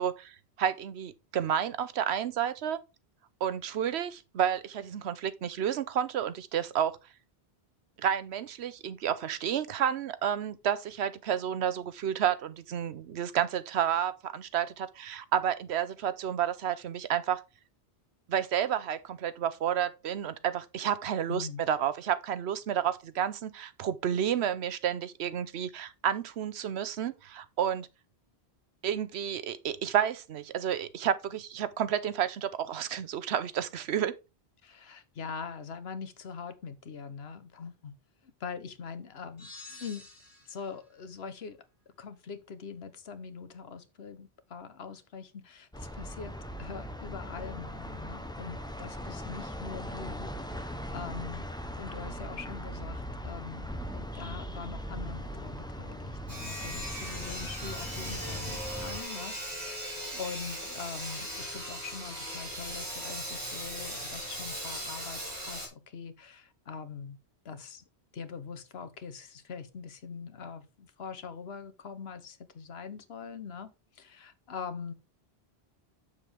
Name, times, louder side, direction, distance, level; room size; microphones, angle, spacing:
voice 1, 0.0-2.8 3.4-6.9 8.0-17.4 18.3-27.9 28.8-34.1, right 9 dB, 85° right, 1.0 m, -30 dB
voice 2, 21.3-21.6 34.6-37.9 38.2-40.1 40.5-41.6 42.0-67.2 67.4-67.8 68.1-74.9, left 6 dB, 70° left, 1.2 m, -43 dB
sound 1, 39.4-40.8, left 2 dB, 35° left, 4.0 m, -49 dB
sound 2, 45.7-59.0, equal, 5° left, 0.6 m, -40 dB
Sawing, 56.3-65.7, equal, 40° right, 3.3 m, -38 dB
7.5 x 6.7 x 3.4 m
omnidirectional pair, 1.1 m